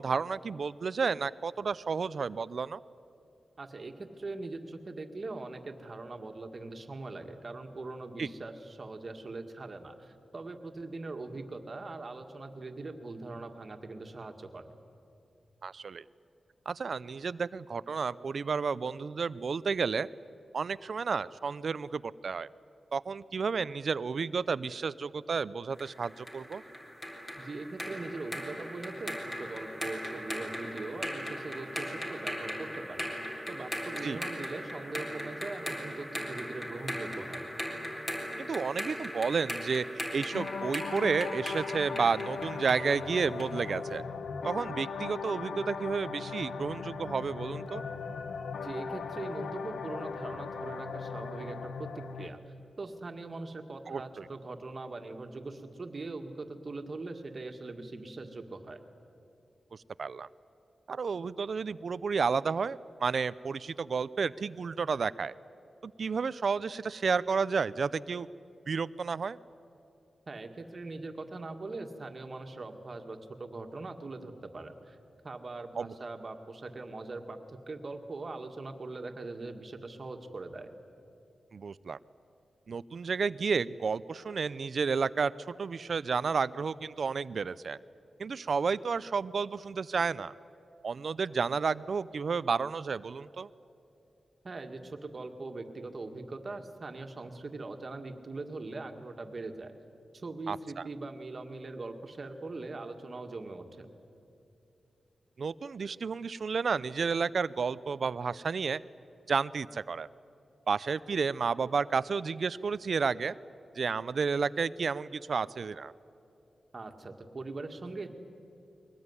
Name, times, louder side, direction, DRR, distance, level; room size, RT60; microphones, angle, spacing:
voice 1, 0.0-2.8 8.2-8.3 15.6-16.0 16.7-20.1 20.5-22.5 22.9-26.6 34.0-34.2 38.4-44.0 44.4-47.8 53.9-54.3 60.0-60.3 60.9-65.3 65.8-68.3 68.7-69.4 75.8-75.9 81.5-82.0 82.7-87.8 88.2-90.3 90.8-93.5 100.5-100.8 105.4-108.8 109.3-110.1 110.7-113.4 113.8-115.9, right 5 dB, 60° right, 18 dB, 0.5 m, -31 dB
voice 2, 3.6-14.6 27.4-37.5 48.6-52.4 52.8-58.8 70.3-75.0 75.2-80.7 94.4-99.7 100.1-103.9 116.7-118.1, right 3 dB, 45° right, 5 dB, 1.9 m, -41 dB
sound 1, 25.8-43.6, equal, 20° left, 3.8 m, -39 dB
sound 2, 40.3-52.3, left 5 dB, 85° left, 1.1 m, -38 dB
22.5 x 19.5 x 9.7 m, 2.8 s
wide cardioid pair, 90°, 0 cm